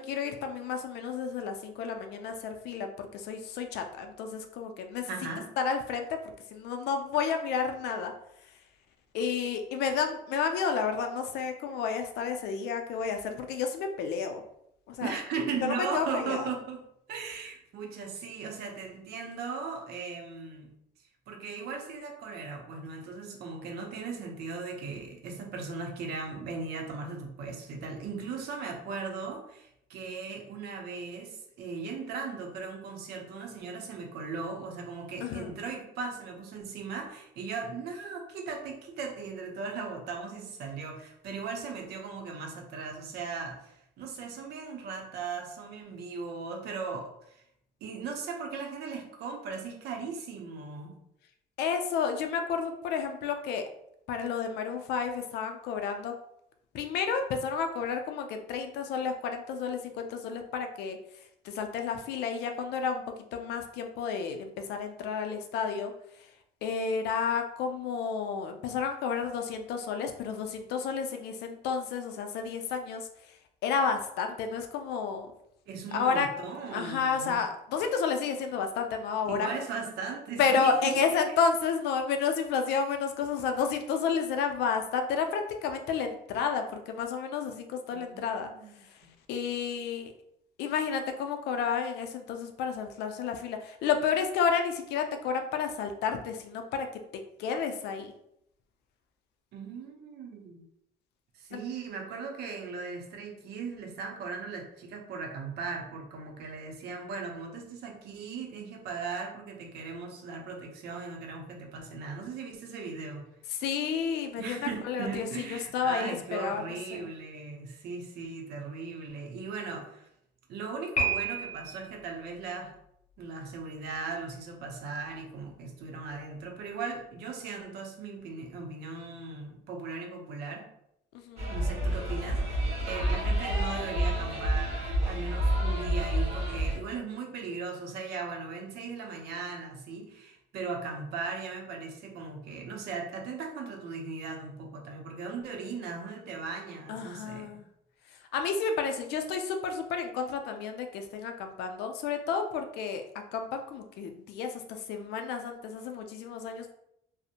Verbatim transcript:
quiero ir también más o menos desde las cinco de la mañana a hacer fila porque soy, soy chata, entonces como que necesito Ajá. estar al frente porque si no, no voy a mirar nada. Y, y me, da, me da miedo, la verdad, no sé cómo voy a estar ese día, qué voy a hacer, porque yo sí me peleo, o sea, yo no me quedo callada. Pucha, sí, o sea, te entiendo, em, porque igual sí da cólera, pues, ¿no? Entonces, como que no tiene sentido de que estas personas quieran venir a tomarse tu puesto y tal. Incluso me acuerdo que una vez, eh, ya entrando, pero a un concierto, una señora se me coló, o sea, como que Ajá. entró y ¡pam! Se me puso encima, y yo, no, quítate, quítate, y entre todas la botamos y se salió. Pero igual se metió como que más atrás, o sea, no sé, son bien ratas, son bien vivos, pero. Y no sé por qué la gente les compra, así es carísimo. Eso, yo me acuerdo, por ejemplo, que para lo de Maroon cinco estaban cobrando, primero empezaron a cobrar como que treinta soles, cuarenta soles, cincuenta soles para que te saltes la fila y ya cuando era un poquito más tiempo de, de empezar a entrar al estadio, era como, empezaron a cobrar doscientos soles, pero doscientos soles en ese entonces, o sea, hace diez años, era bastante, no es como Es un ahora, ajá, o montón. sea, doscientos soles sigue siendo bastante, ¿no? Igual Ahora. es bastante, Pero en sí. ese entonces, no, menos inflación, menos cosas, o sea, doscientos soles era bastante, era prácticamente la entrada, porque más o menos así costó la entrada. Y imagínate cómo cobraban en ese entonces para saltarse la fila. Lo peor es que ahora ni siquiera te cobran para saltarte, sino para que te quedes ahí. Mm. Sí, me acuerdo que en lo de Stray Kids le estaban cobrando a las chicas por acampar, por como que le decían, bueno, como tú estés aquí, tienes que pagar porque te queremos dar protección y no queremos que te pase nada. No sé si viste ese video. Sí, me dio una cólera, tío, sí, yo estaba ahí, Ay, qué esperaba, no sé. horrible. Sí, sí, terrible. Y bueno, lo único bueno que pasó es que tal vez la, la seguridad los hizo pasar y como que estuvieron adentro, pero igual yo siento, es mi opini- opinión popular y popular, Ujú. no sé, ¿tú qué opinas? Eh, la gente no debería acampar al menos un día ahí porque igual es muy peligroso. O sea, ya, bueno, ven seis de la mañana, sí, pero acampar ya me parece como que, no sé, atentas contra tu dignidad un poco también, porque ¿dónde te orinas? ¿Dónde te bañas? No sé. Ajá. A mí sí me parece, yo estoy súper, súper en contra también de que estén acampando, sobre todo porque acampan como que días hasta semanas antes, hace muchísimos años.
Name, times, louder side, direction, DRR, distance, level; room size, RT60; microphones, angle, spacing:
voice 1, 0.0-5.1 5.6-6.2 6.5-8.1 9.1-14.4 14.9-15.1 15.6-16.5 35.2-35.5 51.6-53.7 54.1-56.2 56.7-61.0 61.4-65.9 66.2-66.3 66.6-73.1 73.6-75.3 75.9-76.3 76.7-79.5 80.4-88.5 88.8-88.9 89.3-90.1 90.6-96.9 97.4-98.1 101.5-101.6 113.5-116.6 116.9-117.1 131.1-131.5 146.9-147.7 148.1-156.7, left 6 dB, 80° left, 5 dB, 0.4 m, -31 dB
voice 2, 5.1-5.5 15.0-16.8 17.1-20.7 21.3-47.4 47.8-51.0 75.7-77.4 79.3-80.9 81.3-81.4 87.9-89.1 99.5-100.7 101.3-113.2 114.4-120.1 120.5-122.7 123.2-130.7 131.5-134.8 135.1-147.6, right 4 dB, 70° right, 2 dB, 0.6 m, -38 dB
Piano, 121.0-121.9, right 3 dB, 40° left, 0.9 m, -30 dB
sound 1, 131.4-136.8, right 1 dB, 45° right, 1.0 m, -29 dB
2.5 x 2.0 x 2.7 m, 0.77 s
cardioid pair, 110°, 17 cm